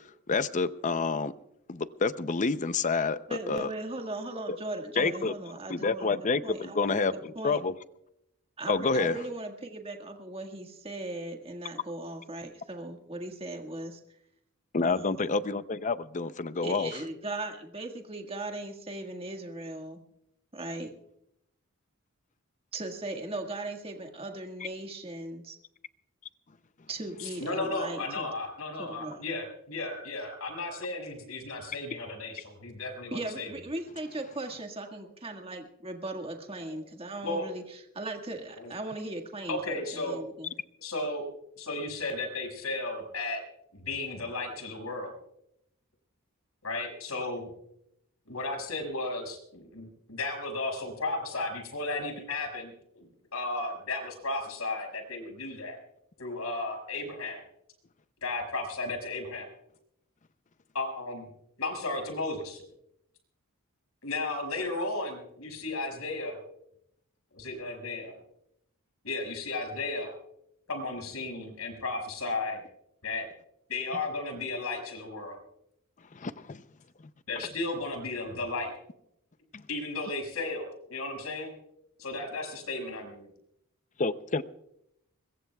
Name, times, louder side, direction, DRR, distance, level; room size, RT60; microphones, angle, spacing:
voice 1, 0.3-1.3 1.7-3.7 4.5-4.6 5.0-5.3 5.7-7.7 8.7-9.2 14.7-16.9 76.1-76.6 79.5-79.6 84.0-84.4, left 4 dB, 35° left, 13 dB, 0.5 m, -28 dB
voice 2, 3.3-6.2 6.4-7.1 7.3-7.6 8.6-14.0 14.8-15.1 16.6-20.0 20.5-20.9 22.7-25.6 26.9-28.2 28.8-29.2 33.1-37.6 37.9-40.5, right 2 dB, 25° right, 4 dB, 1.7 m, -38 dB
voice 3, 27.2-33.5 36.7-36.8 37.2-37.5 38.6-38.7 39.5-40.2 40.8-41.2 41.6-43.4 43.7-45.1 46.6-47.5 48.3-55.8 56.2-57.4 58.2-59.5 60.7-61.3 61.6-62.6 64.0-66.4 67.3-68.1 69.0-70.1 70.7-72.6 73.0-73.3 73.7-75.4 77.3-78.7 79.7-81.5 82.0-83.3, left 2 dB, 75° left, 4 dB, 5.7 m, -34 dB
23.5 x 22.0 x 2.3 m, 0.77 s
head